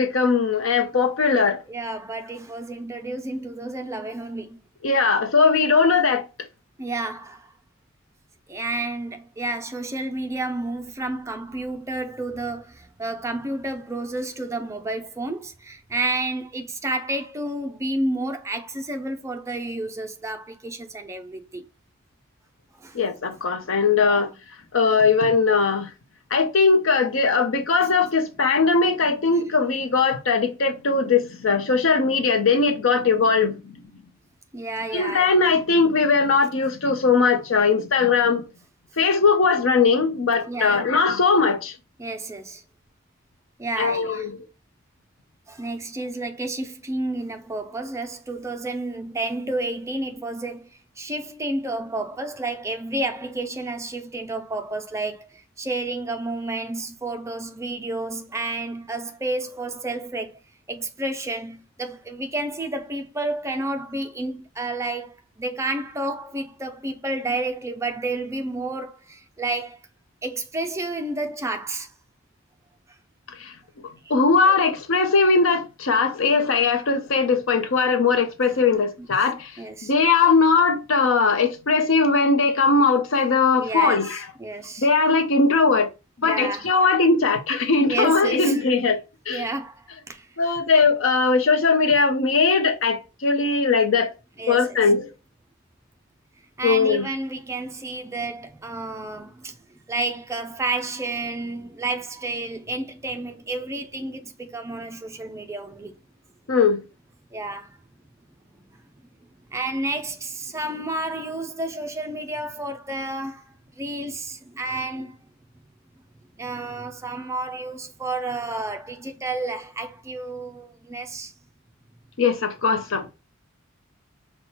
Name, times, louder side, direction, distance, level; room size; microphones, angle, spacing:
voice 1, 0.0-1.6 4.8-6.2 22.9-24.3 24.7-25.9 26.3-33.7 34.9-38.4 39.0-41.7 43.8-44.3 73.4-73.5 74.1-79.5 79.8-84.2 84.8-85.9 86.2-89.0 89.3-89.4 90.4-94.1 94.5-95.1 96.6-97.0 106.5-106.8 122.2-123.1, left 4 dB, 70° left, 0.7 m, -20 dB
voice 2, 1.7-4.6 6.8-7.5 8.5-21.6 22.7-23.0 23.9-24.4 34.5-35.3 40.4-40.9 42.0-42.6 43.6-44.3 45.5-60.4 60.7-69.8 70.2-71.9 74.0-74.1 74.5-74.7 78.5-78.6 79.0-79.1 79.6-79.9 83.6-84.9 86.2-86.7 87.9-88.7 89.3-90.6 94.4-94.8 96.6-106.0 107.3-107.8 109.5-115.2 116.3-121.3, right 2 dB, 15° right, 0.4 m, -31 dB
5.6 x 2.2 x 2.9 m
head